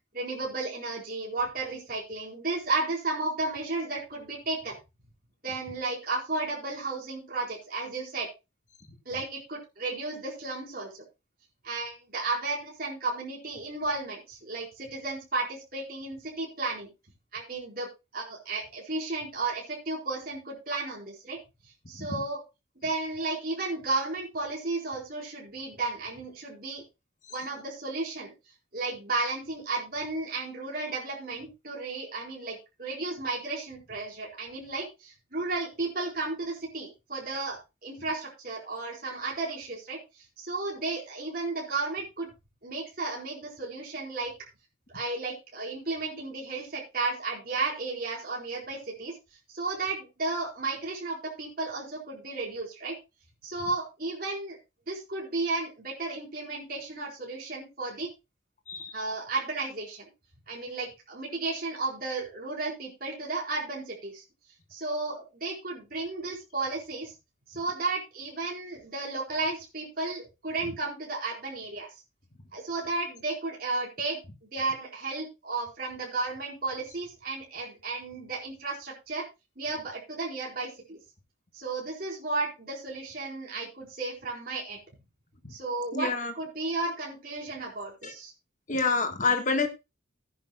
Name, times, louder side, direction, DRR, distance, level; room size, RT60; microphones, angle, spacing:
voice 1, 0.1-4.8 5.4-8.3 9.1-11.0 11.6-16.9 17.3-17.9 18.1-21.4 21.9-22.4 22.8-26.8 27.3-28.3 28.7-40.0 40.4-42.3 42.6-44.3 44.9-49.1 49.5-52.9 53.4-54.6 54.9-58.1 58.9-60.0 60.5-64.2 64.7-67.1 67.5-71.9 72.5-74.2 74.5-79.2 79.6-81.0 81.5-84.8 85.5-88.3, right 3 dB, 50° right, -3 dB, 4.5 m, -33 dB
voice 2, 85.9-86.3 88.7-89.7, left 4 dB, 40° left, 6 dB, 1.4 m, -26 dB
15.5 x 10.5 x 2.3 m, 0.25 s
head